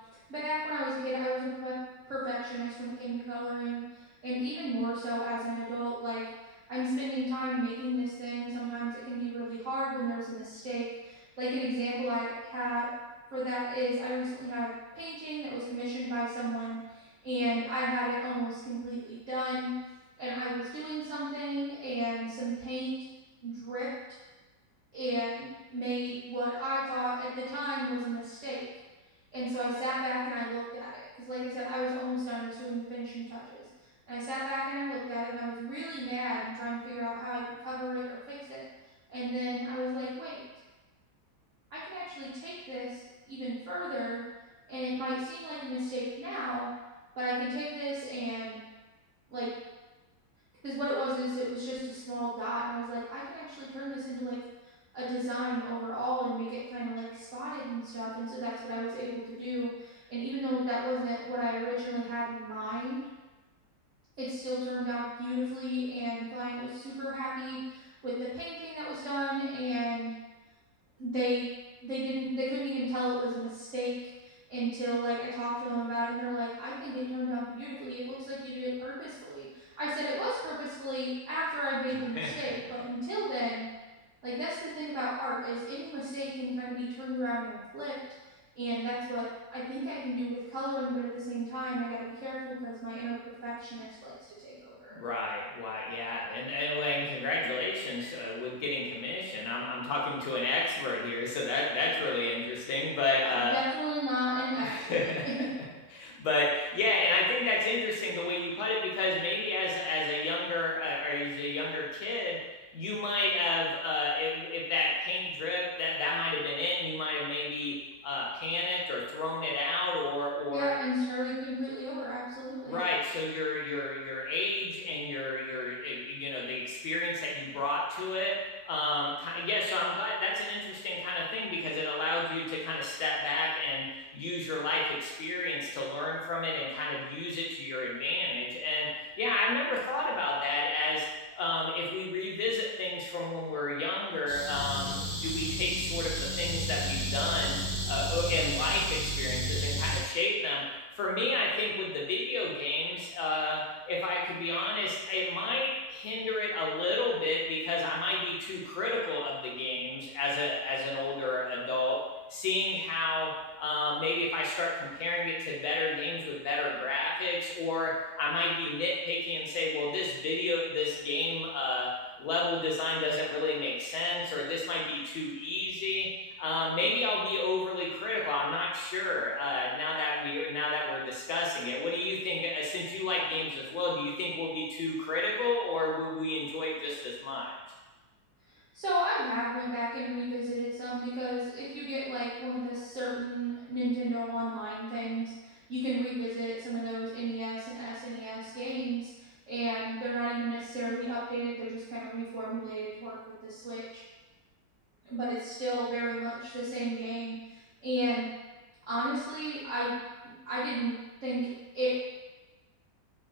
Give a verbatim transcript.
Back when I was a kid, I was a per- perfectionist when it came to coloring, and even more so as an adult. Like, I'm spending time making this thing. Sometimes it can be really hard when there's a mistake. Like, an example I had for that is I recently had a painting that was commissioned by someone, and I had it almost completely done, and I was doing something, and some paint dripped and made what I thought at the time was a mistake. And so I sat back and I looked at it, because like I said, I was almost done just doing the finishing touches. And I sat back and I looked at it, and I was really mad and trying to figure out how I could cover it or fix it. And then I was like, wait, I can actually take this even further, and it might seem like a mistake now, but I can take this and, like, because what it was is it was just a small dot, and I was like, I can actually turn this into, like, a design overall and make it kind of, like, spotted and stuff, and so that's what I was able to do. And even though that wasn't what I originally had in mind, it still turned out beautifully, and the client was super happy with the painting that was done, and they they didn't they couldn't even tell it was a mistake until like I talked to them about it, and they're like, I think it turned out beautifully. It looks like you did it purposefully. I said it was purposefully after I made the mistake, but until then, like that's the thing about art is any mistake can kind of be turned around and flipped, and that's what I think I can do with coloring, but at the same time I gotta be careful because my inner perfectionist likes to take over. Right, right, yeah, and, and well, congratulations uh, with getting commissioned. I'm, I'm talking to an expert here, so that that's really interesting. But uh, definitely not an expert. But yeah, and I think that's interesting the way you put it, because maybe as as a younger uh, or as a younger kid, you might have uh, if, if that paint drip that that might have been it, you might have maybe uh, panicked or thrown it out, or or yeah, and started completely over. Absolutely. Right. So your your your age and your your you know the experience that you brought to it. Um, yeah. So I'm glad that's an interesting kind of thing, because it allowed you to kind of step back and use your life experience to learn from it and kind of use it to your advantage. And yeah, I never thought about that as um, if we revisit things from when we're younger, um, do we take sort of the things that we've done uh, in life experiences and kind of shape them? For me, I think with the video games, uh, if I could be honest, it might hinder it a little bit because I might be too critical of the games as a as an older adult, seeing how um, maybe if I start comparing it to better games with better graphics, or I might be nitpicky and say, well, this video, this game uh, level design doesn't really make sense, or this might be too easy. Um, maybe I'll be overly critical. I'm not sure. Uh, now that we now that we're discussing it, what do you think? Uh, since you like games as well, do you think we'll be too critical, or will we enjoy it just as much? So I have went back and revisited some, because if you get like one of the certain Nintendo Online things, you can revisit some of those N E S and S N E S games, and they're not even necessarily updated. They're just kind of reformulated to work with the Switch. But it's still very much the same game, and honestly, I I didn't think it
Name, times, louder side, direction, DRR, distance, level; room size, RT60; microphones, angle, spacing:
voice 1, 0.3-1.8 2.1-6.2 6.7-12.9 13.3-19.7 20.2-22.9 23.4-23.9 24.9-28.6 29.3-33.6 34.1-38.6 39.1-40.4 41.7-44.2 44.7-46.7 47.2-48.6 49.3-49.5 50.6-54.4 54.9-63.1 64.2-70.1 71.0-71.5 71.8-83.6 84.2-88.0 88.6-93.2 93.4-95.0 103.2-105.3 120.5-122.8 188.5-203.1 203.4-204.0 205.0-208.3 208.9-209.9 210.2-212.0, right 1 dB, 75° right, -9 dB, 0.7 m, -34 dB
voice 2, 81.9-82.6 94.9-103.5 104.6-105.2 105.9-112.4 112.7-117.7 118.0-120.7 122.6-128.4 128.6-133.9 134.1-138.9 139.2-141.1 141.3-147.6 147.9-150.6 151.0-162.0 162.3-163.3 163.6-171.9 172.2-176.1 176.4-187.6, left 2 dB, 90° left, -2 dB, 1.5 m, -31 dB
sound 1, 144.3-150.0, equal, 55° left, 1.0 m, -33 dB
3.0 x 2.8 x 2.4 m, 1.2 s
omnidirectional pair, 2.1 m